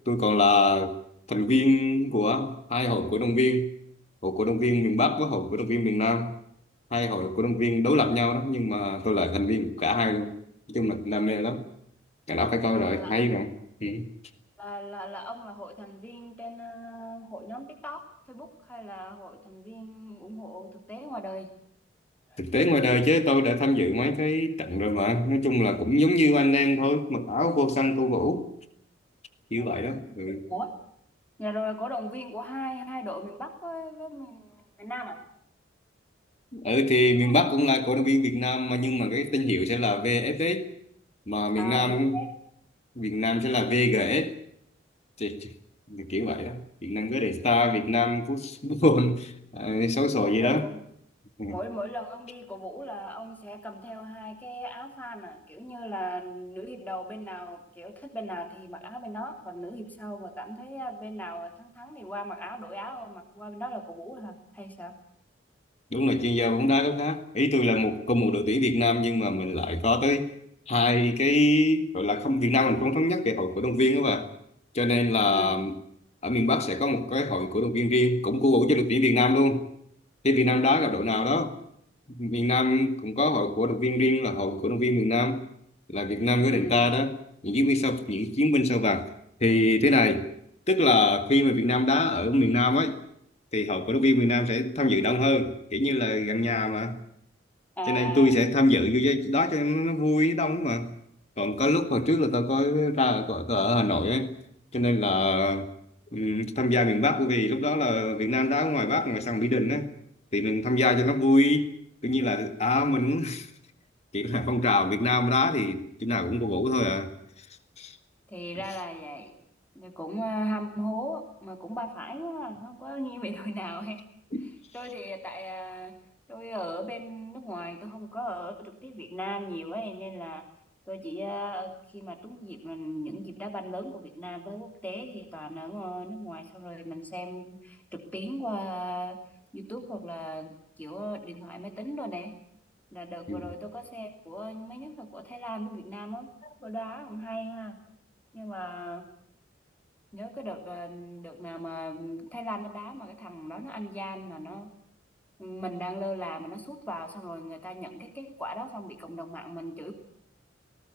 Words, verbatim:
Tôi còn là thành viên của hai hội cổ động viên, hội cổ động viên miền Bắc với hội cổ động viên miền Nam. Hai hội cổ động viên đối lập nhau đó, nhưng mà tôi là thành viên của cả hai luôn. Nói chung là đam mê lắm, cái đó phải coi rồi, hay mà. Ừ. là là là ông là hội thành viên trên uh, hội nhóm TikTok, Facebook hay là hội thành viên ủng hộ thực tế ngoài đời? Thực tế ngoài đời chứ, tôi đã tham dự mấy cái trận rồi mà. Nói chung là cũng giống như anh em thôi, mặc áo vô xanh tô vũ như vậy đó. Ừ. Ủa? Nhà rồi là cổ động viên của hai hai đội miền Bắc với, với miền, miền Nam à? Ừ thì miền Bắc cũng là cổ động viên Việt Nam mà, nhưng mà cái tên hiệu sẽ là vê ép ét, mà miền À, Nam Việt Nam sẽ là vê giê ét. Thì- thì kiểu vậy đó, Việt Nam Golden Star, Việt Nam Football à, xấu xồ gì đó. Ừ. mỗi mỗi lần ông đi cổ vũ là ông sẽ cầm theo hai cái áo fan à, kiểu như là nữ hiệp đầu bên nào kiểu thích bên nào thì mặc áo bên đó, còn nữ hiệp sau mà cảm thấy bên nào thắng thắng thì qua mặc áo đổi áo mặc qua bên đó là cổ vũ hả hay sao? Đúng là chuyên gia bóng đá có khác. Ý tôi là một cùng một đội tuyển Việt Nam, nhưng mà mình lại có tới hai cái, gọi là không, Việt Nam mình không thống nhất về hội cổ động viên đó mà, cho nên là ở miền Bắc sẽ có một cái hội cổ động viên riêng, cũng cổ vũ cho đội tuyển Việt Nam luôn. Khi Việt Nam đá gặp đội nào đó, miền Nam cũng có hội cổ động viên riêng là hội cổ động viên miền Nam, là Việt Nam với ta đó, những chiến binh sao những chiến binh sao vàng. Thì thế này, tức là khi mà Việt Nam đá ở miền Nam ấy, thì hội cổ động viên miền Nam sẽ tham dự đông hơn, kiểu như là gần nhà mà, cho nên tôi À, sẽ tham dự vô cái đó cho nó vui đông mà. Còn có lúc hồi trước là tôi có ra ở, ở, ở Hà Nội ấy, cho nên là ừm, tham gia miền Bắc, bởi vì lúc đó là Việt Nam đá ở ngoài Bắc, ngoài sân Mỹ Đình á, thì mình tham gia cho nó vui, tự nhiên là à mình kiểu là phong trào Việt Nam đá thì chỗ nào cũng cổ vũ thôi à. thì ra là vậy. Thì cũng à, hăm hố mà cũng ba phải quá, không có nghiêng về đội nào hay. Tôi thì tại à, tôi ở bên nước ngoài, tôi không có ở trực tiếp Việt Nam nhiều ấy, nên là tôi chỉ à, khi mà trúng dịp mà những dịp đá banh lớn của Việt Nam với quốc tế thì toàn ở ngo- nước ngoài, xong rồi mình xem trực tuyến qua YouTube hoặc là kiểu điện thoại máy tính rồi này. Là đợt vừa rồi tôi có xem của mấy nhất là của Thái Lan với Việt Nam á, tôi đá cũng hay ha. Nhưng mà nhớ cái đợt ờ, đợt nào mà Thái Lan nó đá mà cái thằng đó nó ăn gian, mà nó mình đang lơ là mà nó sút vào, xong rồi người ta nhận cái kết quả đó, xong bị cộng đồng mạng mình chửi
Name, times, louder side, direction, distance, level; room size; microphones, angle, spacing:
voice 1, 0.1-1.0 1.3-3.7 4.2-6.3 6.9-10.3 10.7-11.6 12.3-13.5 13.8-14.1 22.4-28.5 29.5-30.4 36.5-40.7 41.3-42.2 43.0-44.4 45.2-45.5 45.9-50.6 51.4-51.6 65.9-70.3 70.7-74.3 74.7-75.7 76.2-79.7 80.2-81.6 82.1-85.5 85.9-87.1 87.4-89.1 89.4-90.3 90.7-93.0 93.5-97.0 97.9-100.9 101.4-104.3 104.7-105.7 106.1-109.9 110.3-111.7 112.0-113.5 114.1-117.1 117.8-117.9 124.3-124.5 143.3-143.4, left 2 dB, 35° left, 1.9 m, -24 dB
voice 2, 12.7-13.2 14.6-21.5 22.3-22.4 29.6-30.1 30.5-30.7 31.4-35.2 37.2-37.3 41.6-42.3 47.6-47.7 50.4-50.8 51.5-64.9 75.2-75.6 86.5-86.9 97.8-98.4 118.3-119.3 119.7-124.0 124.4-126.0 126.3-130.4 130.9-139.2 139.5-142.3 142.9-146.3 146.6-147.8 148.3-149.0 150.1-154.7 155.4-159.9, equal, 10° left, 3.2 m, -38 dB
19.5 x 19.0 x 9.6 m
head